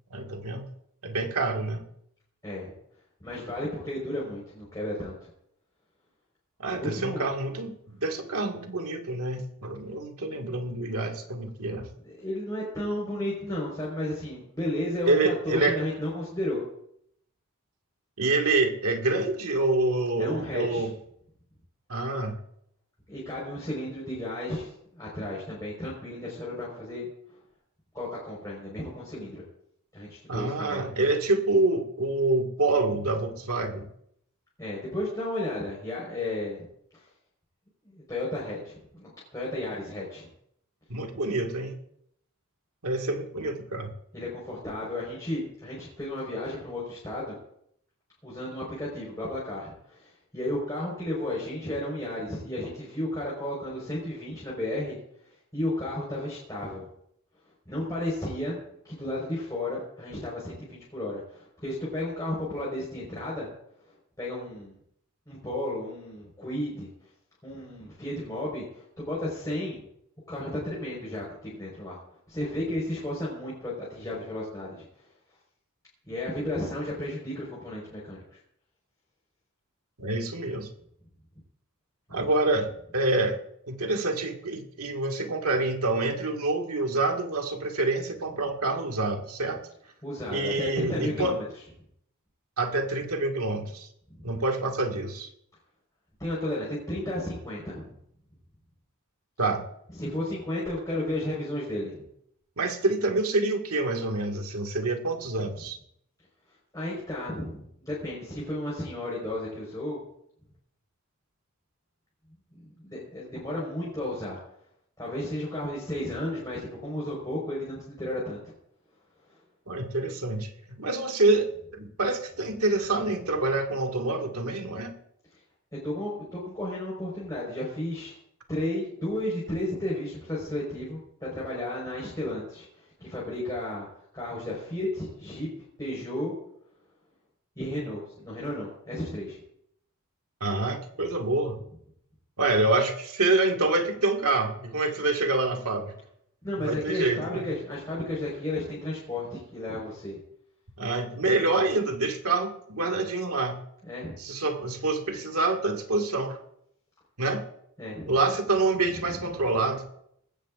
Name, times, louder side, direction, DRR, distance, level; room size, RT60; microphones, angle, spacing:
voice 1, 0.1-0.7 1.0-1.8 6.6-11.9 15.1-15.8 18.2-20.9 21.9-22.4 30.3-33.9 40.9-41.8 42.8-43.9 80.0-80.7 82.1-83.4 83.7-89.6 90.3-91.4 92.6-93.9 94.2-95.3 99.4-99.6 102.6-105.8 119.7-120.5 120.8-125.0 140.4-141.6 142.4-145.9 146.6-147.4 150.8-153.6 154.2-156.4 157.2-157.5 158.1-159.8, right 2 dB, 85° right, 3 dB, 2.0 m, -27 dB
voice 2, 3.2-5.3 6.7-7.2 10.4-10.5 12.0-16.6 20.2-20.9 23.1-27.0 27.9-29.4 29.9-30.8 34.6-36.6 36.9-37.0 37.8-40.3 44.1-47.4 48.2-55.0 55.5-56.9 57.7-58.6 58.8-63.5 63.8-64.7 65.3-66.9 67.4-69.8 70.3-72.0 72.3-74.9 76.1-78.2 82.1-82.2 90.0-91.4 94.1-94.3 96.2-97.8 100.0-102.0 106.7-110.0 112.5-114.4 115.0-118.4 125.8-128.2 128.5-133.9 134.1-135.5 135.8-136.3 137.6-139.4 146.4-150.2 153.8-154.2 157.8-158.1 158.9-159.4, left 1 dB, 15° left, -6 dB, 4.6 m, -33 dB
19.5 x 16.0 x 2.5 m, 0.72 s
head